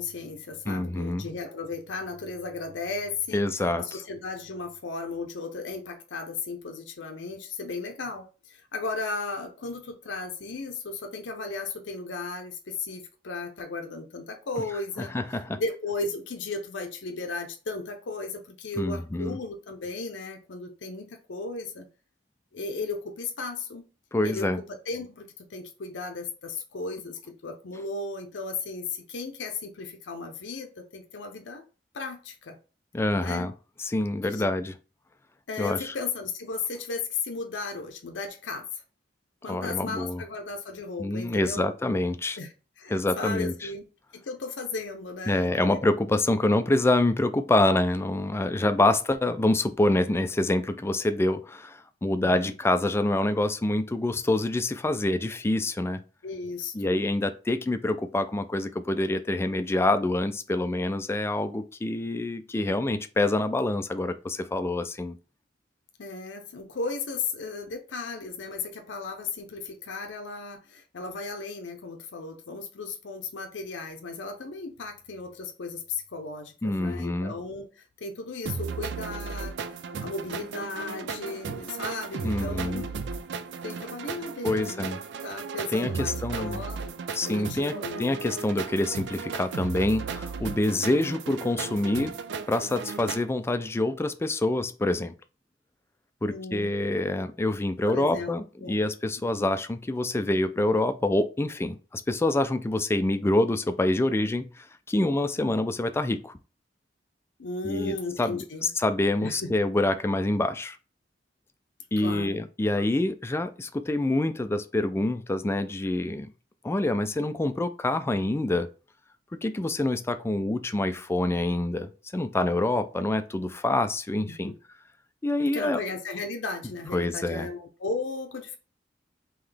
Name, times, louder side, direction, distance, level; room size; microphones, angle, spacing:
voice 1, 0.0-3.4 3.8-15.1 15.6-21.9 22.5-23.9 24.2-31.6 31.9-32.6 33.2-33.5 34.2-34.5 35.5-38.8 39.4-41.7 42.4-43.8 44.1-45.8 52.2-52.5 56.2-57.1 66.0-79.7 80.0-82.9 83.6-84.9 85.2-86.9 87.2-88.2 96.2-96.7 97.8-98.3 98.6-98.9 99.4-99.5 105.4-105.5 107.4-108.7 109.2-109.5 112.0-112.4 124.4-124.6 125.5-128.6, left 3 dB, 80° left, 0.6 m, -35 dB
voice 2, 0.7-1.2 3.3-3.8 15.0-15.6 18.8-19.4 24.1-24.6 32.9-33.5 33.8-34.7 35.6-35.9 39.5-40.2 41.0-42.4 42.9-43.5 45.3-56.0 56.7-65.2 76.6-77.3 82.2-82.8 84.4-85.0 85.7-86.6 87.1-92.1 92.5-95.1 96.2-106.4 107.6-110.8 111.9-116.3 116.6-118.7 119.3-124.5 125.2-125.8 126.9-127.5, left 2 dB, 15° left, 0.3 m, -26 dB
sound 1, 78.5-93.2, right 5 dB, 70° right, 0.4 m, -35 dB
3.8 x 3.0 x 3.3 m
head